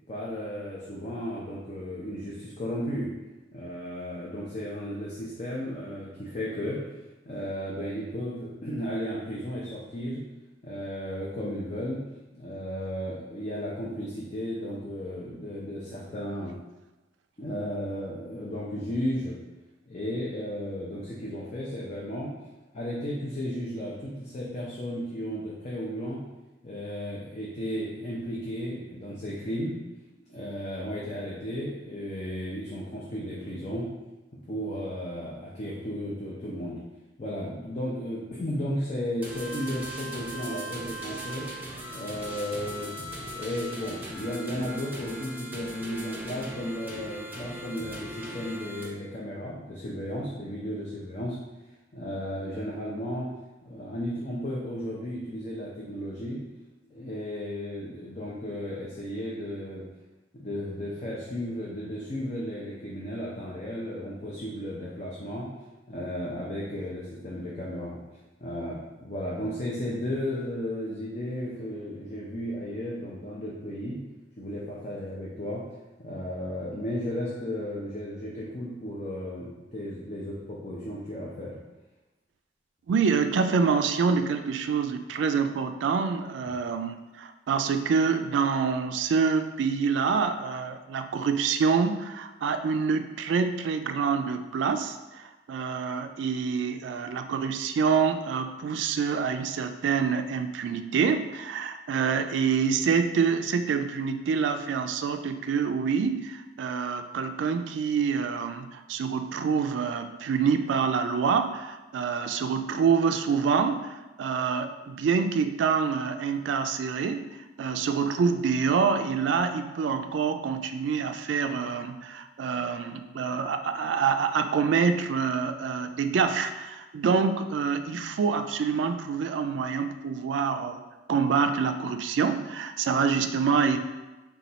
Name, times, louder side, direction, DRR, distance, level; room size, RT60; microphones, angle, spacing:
voice 1, 0.1-3.1 3.5-6.8 7.3-10.2 10.6-12.0 12.3-16.6 17.4-19.4 19.8-22.3 22.7-26.2 26.6-29.7 30.3-33.9 34.5-36.8 37.2-41.5 41.9-42.9 43.3-51.4 51.9-53.3 53.6-56.4 56.9-59.8 60.3-65.5 65.9-68.0 68.4-74.0 74.4-75.6 76.0-81.5, equal, 40° left, -5 dB, 0.6 m, -34 dB
sound 1, 39.2-48.8, equal, 10° right, 0.8 m, -39 dB
voice 2, 82.9-117.2 117.6-130.8 131.1-133.8, right 5 dB, 80° right, 8 dB, 0.3 m, -26 dB
4.0 x 2.3 x 4.1 m, 1.1 s
head